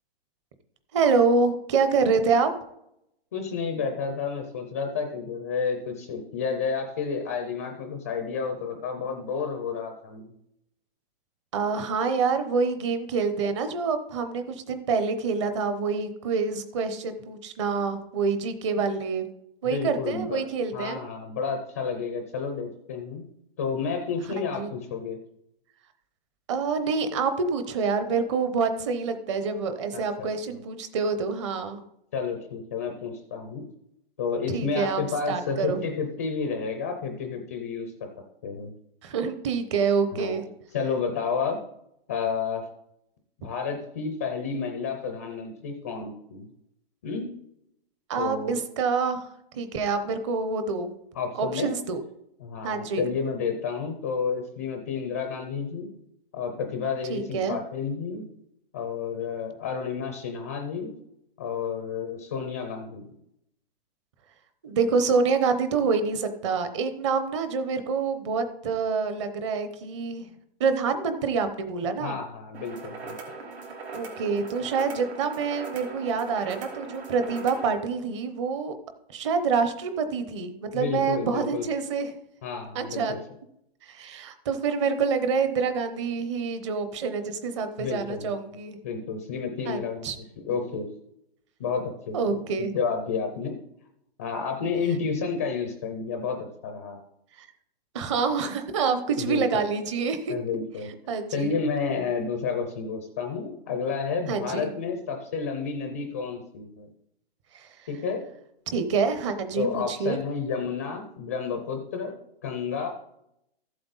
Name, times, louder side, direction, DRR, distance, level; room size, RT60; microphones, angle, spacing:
voice 1, 0.9-2.5 11.5-19.3 19.6-21.0 24.4-24.7 26.5-31.8 34.5-35.0 35.3-35.8 39.0-40.4 48.1-49.3 49.5-50.9 51.4-52.0 52.6-53.1 57.1-57.6 64.6-70.3 70.6-72.2 73.9-78.7 79.1-82.1 82.7-83.2 83.8-88.8 89.7-90.2 92.1-92.7 97.4-97.5 97.9-100.4 101.1-101.5 104.3-104.7 107.5-107.7 108.7-110.2, right 5 dB, 30° right, 9 dB, 0.9 m, -26 dB
voice 2, 3.3-10.3 19.6-20.4 20.7-23.3 23.6-25.2 29.9-30.6 32.1-33.6 34.2-38.1 38.4-38.7 40.1-40.4 40.7-41.6 42.1-42.6 43.4-46.5 47.0-47.3 48.2-48.6 51.1-51.8 52.4-55.9 56.3-58.2 58.7-60.9 61.4-63.0 72.0-73.2 80.7-81.6 82.4-83.2 87.8-88.3 88.8-90.9 91.6-93.6 94.2-97.0 99.2-99.6 100.3-100.9 101.3-106.9 107.9-108.2 109.6-112.1 112.4-112.9, left 5 dB, 15° left, 4 dB, 0.4 m, -31 dB
sound 1, 72.5-77.7, right 4 dB, 80° right, 3.2 m, -40 dB
14.0 x 7.8 x 4.0 m, 0.79 s
hypercardioid pair, 170°, 31 cm